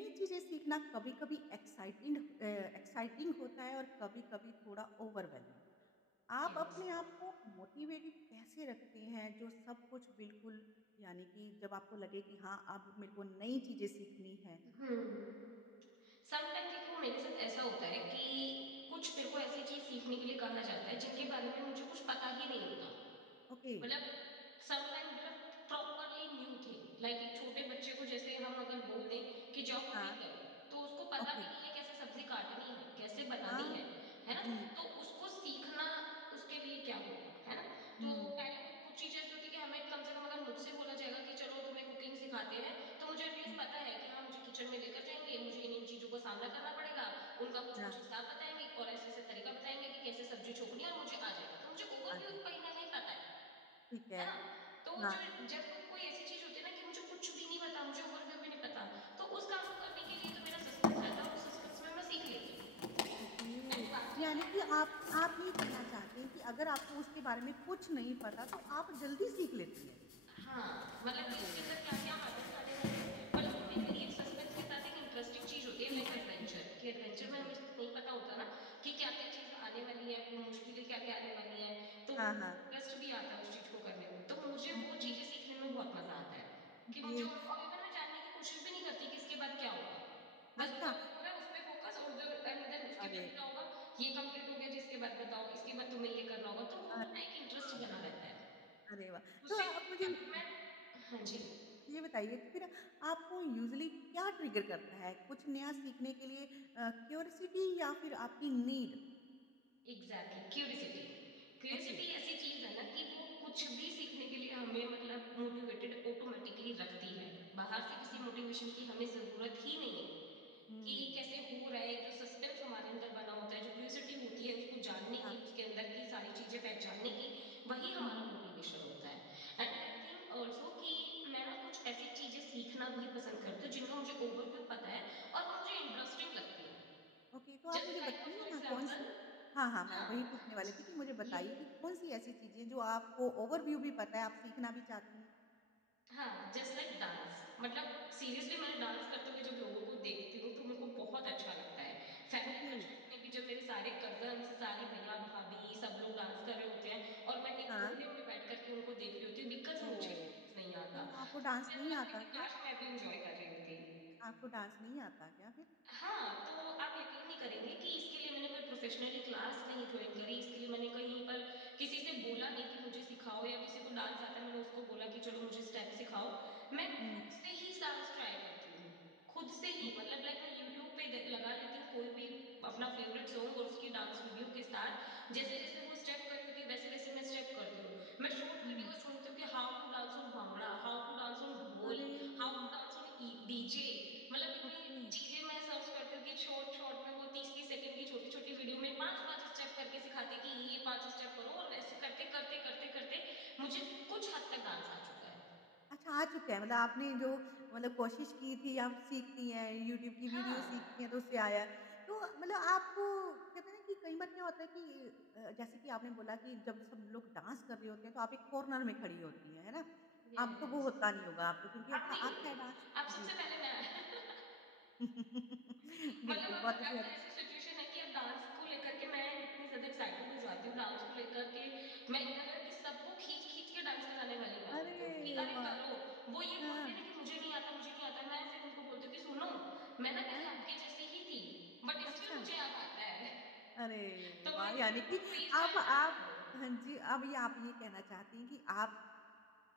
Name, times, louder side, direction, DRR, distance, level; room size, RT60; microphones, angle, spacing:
voice 1, 0.0-5.6 6.3-10.6 11.0-14.6 23.5-23.9 29.9-30.1 31.4-31.5 33.5-33.9 34.4-34.7 38.0-38.3 43.5-43.6 47.8-47.9 52.1-52.2 53.9-54.3 55.0-55.2 63.2-63.9 64.2-70.0 71.3-71.7 75.9-76.0 76.4-76.5 77.4-77.5 82.2-82.5 84.7-85.2 87.0-87.5 90.6-90.9 93.0-93.3 96.9-97.0 97.6-97.8 98.9-100.2 101.2-101.5 101.9-105.2 105.4-109.0 111.9-112.0 118.1-118.2 120.7-121.1 125.2-125.4 128.0-128.3 135.9-136.0 137.3-138.9 139.5-141.5 141.8-145.3 152.6-152.8 157.7-158.0 159.8-160.3 160.9-162.5 164.2-165.6 177.0-177.2 188.6-188.9 191.8-192.7 194.9-195.1 206.0-219.8 220.4-222.8 223.2-223.3 225.0-227.0 234.7-235.8 236.6-237.0 240.3-240.5 242.3-242.5 243.7-246.1 246.5-248.9, left 2 dB, 15° left, 9 dB, 0.5 m, -44 dB
voice 2, 14.6-15.3 16.0-18.6 18.9-23.0 23.8-24.0 24.6-25.3 25.7-30.4 30.7-53.2 54.1-54.4 54.8-62.6 63.7-64.7 70.3-82.3 82.7-86.7 86.9-90.0 90.6-98.3 99.4-99.7 100.0-100.5 100.9-101.4 109.8-120.1 120.5-136.8 137.7-139.1 139.9-140.7 141.2-141.4 146.1-160.1 160.5-161.9 162.3-163.8 165.8-178.9 179.3-182.3 182.6-205.4 210.3-210.7 220.2-220.7 221.9-222.5 222.8-224.4 226.0-241.5 241.8-243.3 244.2-246.4, right 1 dB, 70° right, -3 dB, 3.1 m, -46 dB
sound 1, 59.6-76.6, left 2 dB, 65° left, 1.2 m, -47 dB
19.5 x 11.5 x 5.7 m, 2.7 s
head